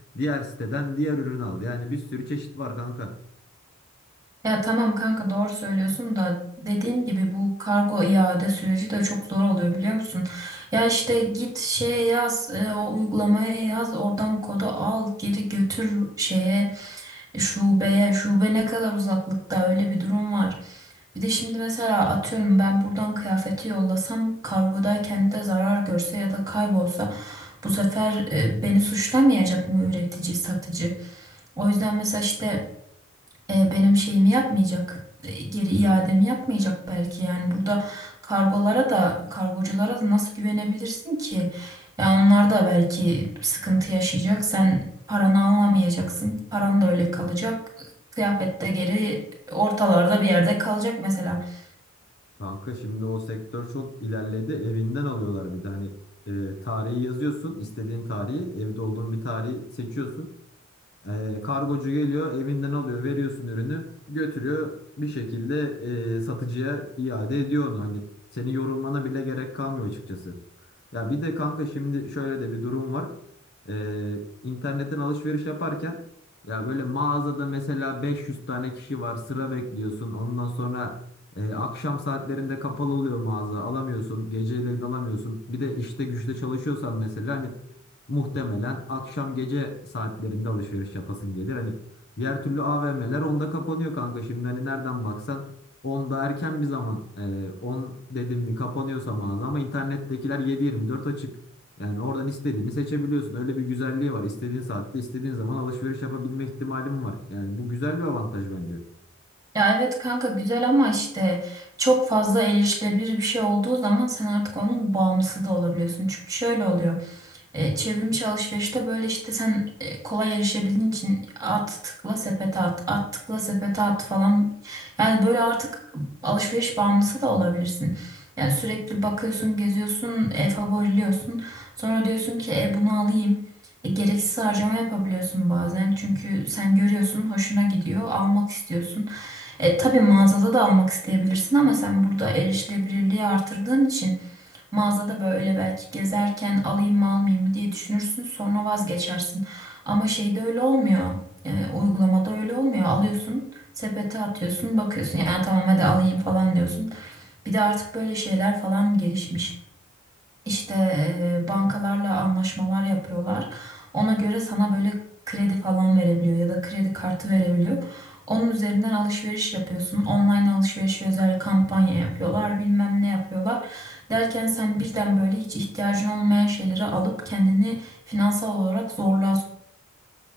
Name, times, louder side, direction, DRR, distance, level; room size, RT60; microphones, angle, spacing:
voice 1, 0.1-3.1 52.4-55.9 56.3-60.3 61.0-68.0 68.3-70.4 70.9-73.1 73.6-76.0 76.4-81.0 81.3-87.6 88.1-91.7 92.2-95.5 95.8-101.4 101.8-108.8, left 1 dB, 50° left, 4 dB, 0.8 m, -29 dB
voice 2, 4.4-20.9 21.1-32.6 33.5-35.0 35.2-47.6 48.2-49.2 49.5-51.6 109.5-123.0 123.3-133.4 133.8-144.1 144.7-151.2 151.4-153.4 153.8-159.5 160.5-164.9 165.3-179.4, equal, 15° right, 0 dB, 1.6 m, -23 dB
7.1 x 3.4 x 6.2 m, 0.73 s
head